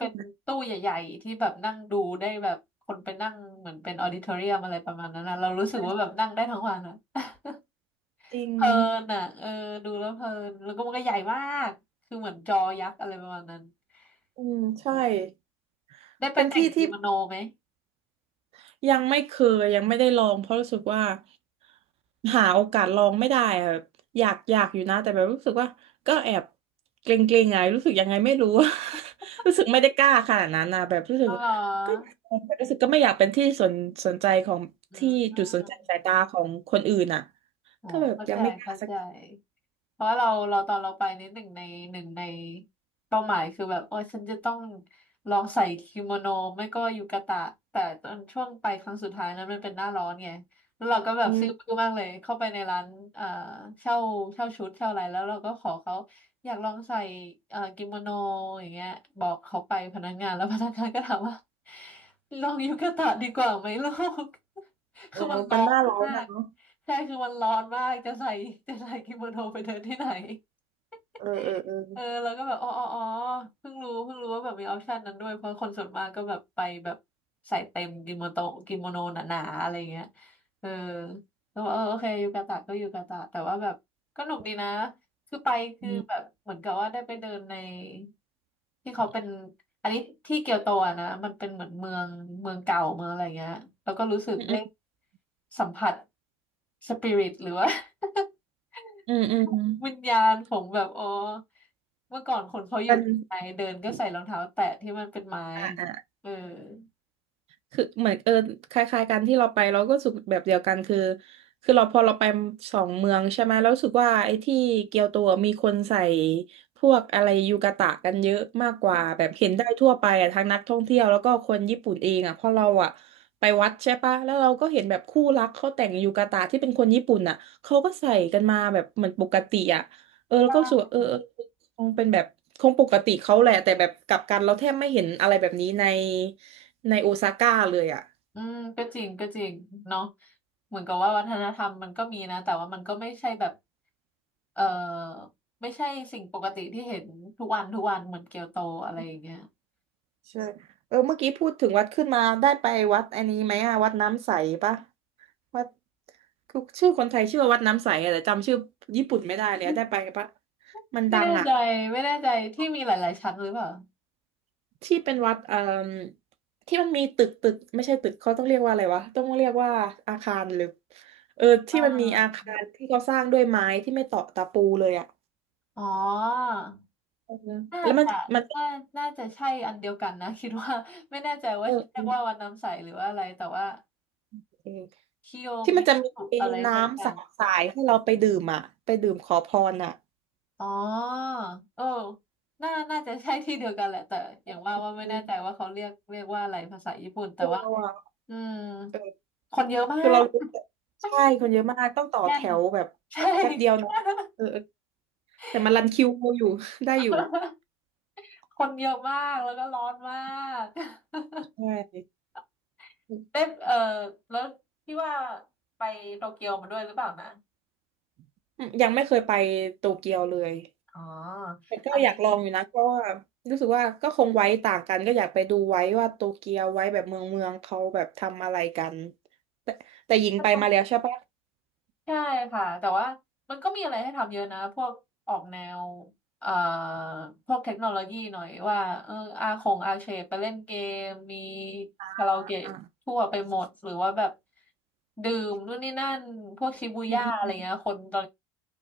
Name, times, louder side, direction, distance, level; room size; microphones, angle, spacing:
voice 1, 0.0-2.6 2.9-7.6 8.2-11.8 12.1-13.7 14.9-15.0 16.2-17.5 31.3-32.1 34.9-35.4 37.8-39.4 40.0-42.6 43.1-44.8 45.2-50.4 50.8-61.4 61.7-64.6 65.0-65.7 66.0-66.2 66.9-70.4 71.3-71.5 72.0-77.0 77.5-80.3 80.6-81.2 81.6-83.8 84.2-84.9 85.3-88.1 88.8-89.5 89.8-94.6 95.5-96.0 96.8-98.3 98.7-99.0 99.8-101.4 102.1-103.0 103.3-105.8 106.2-106.8 118.9-119.0 130.5-130.7 131.0-131.1 138.3-140.1 140.7-143.6 144.6-145.3 145.6-149.5 159.6-159.8 160.7-160.8 161.1-163.9 171.7-172.2 175.8-176.8 177.7-178.3 178.5-183.8 185.2-185.7 186.2-187.2 190.6-192.2 192.6-197.6 198.3-198.9 199.5-200.2 201.0-201.3 202.3-202.6 203.1-203.6 203.9-204.3 205.4-205.7 207.1-207.5 208.2-211.5 212.8-212.9 213.3-214.6 214.9-215.4 215.8-217.3 220.9-221.6 221.9-222.2 230.4-230.7 232.1-233.2 233.5-235.0 235.3-236.1 236.4-241.9 242.2-242.8 243.1-244.3 245.2-248.3, equal, 10° left, 1.3 m, -30 dB
voice 2, 8.3-8.8 14.4-15.3 16.4-16.9 18.8-21.2 22.2-23.8 24.1-25.7 26.1-26.5 27.1-31.4 31.9-32.0 32.3-34.7 34.9-37.2 37.9-38.5 51.3-51.5 65.1-66.5 71.2-72.0 85.8-86.0 94.4-94.6 99.1-99.8 102.9-103.2 103.9-104.0 105.6-106.0 107.7-111.2 111.6-116.5 116.8-123.0 123.4-129.9 130.3-131.5 131.8-132.3 132.6-138.0 150.3-150.6 150.9-154.8 155.5-155.7 156.5-160.3 160.9-161.4 164.8-166.1 166.7-170.7 171.4-175.1 177.3-178.4 181.7-182.1 184.3-184.9 185.6-190.0 195.0-195.2 197.4-197.9 198.9-199.1 200.0-200.3 201.1-202.9 203.6-203.9 204.4-204.6 205.5-207.2 211.6-212.0 213.1-213.2 218.6-220.7 221.7-223.2 223.5-229.1 229.7-229.8 230.1-231.2 242.0-242.3 242.7-242.8 247.1-247.3, right 12 dB, 45° right, 0.4 m, -24 dB
3.0 x 2.0 x 2.7 m
hypercardioid pair, 85°, 14 cm